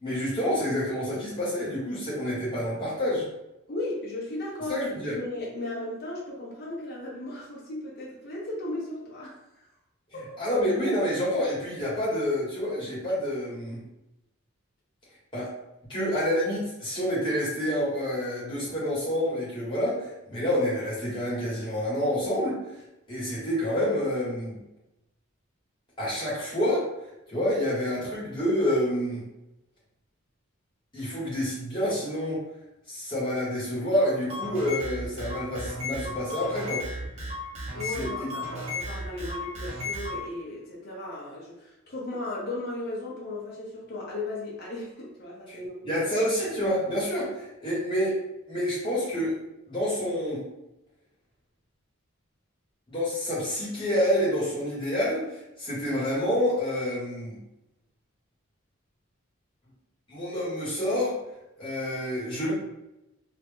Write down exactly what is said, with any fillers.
Mais justement, c'est exactement ça qui se passait. Du coup, c'est on n'était pas dans le partage. Oui, je suis C'est ça que je d'accord. veux dire. Mais, mais en même temps, je peux comprendre qu'il en avait marre aussi, peut-être. Peut-être c'est tombé sur toi. Ah non, mais oui, non, mais j'entends. Et puis, il n'y a pas de. Tu vois, j'ai pas de. Enfin, que, à la limite, si on était resté deux semaines ensemble et que voilà. Mais là, on est resté quand même quasiment un an ensemble. Et c'était quand même. euh, à chaque fois, tu vois, il y avait un truc de. euh, il faut que je décide bien, sinon ça va la décevoir et du coup, euh, ça va mal, passer- mal se passer après, quoi. Oui, oui, C'est. on va on va pas dans les manipulations, et, etc. Je... Trouve-moi, donne-moi une raison pour me fâcher sur toi. Allez, vas-y, allez. Tu vois, ça c'est une autre Il y a de ça chose. aussi, tu vois, bien sûr. Et, mais, mais je pense que dans son, dans sa psyché à elle et dans son idéal, c'était vraiment euh, mon homme me sort, euh, je,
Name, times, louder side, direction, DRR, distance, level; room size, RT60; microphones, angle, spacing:
voice 1, 0.0-3.2 4.7-5.2 10.4-13.8 15.3-15.5 15.9-22.6 23.1-24.6 26.0-26.9 27.3-29.2 30.9-32.4 32.9-36.8 37.8-38.3 45.5-45.6 45.8-48.1 48.5-49.3 49.7-50.4 52.9-57.4 60.1-61.2 61.6-62.5, equal, 25° left, -9 dB, 1.5 m, -28 dB
voice 2, 3.7-4.8 5.1-9.7 10.1-10.3 37.7-46.1, left 2 dB, 50° left, -5 dB, 0.8 m, -36 dB
sound 1, 34.3-40.2, left 2 dB, 30° right, 0.9 m, -34 dB
2.9 x 2.5 x 3.5 m, 0.91 s
head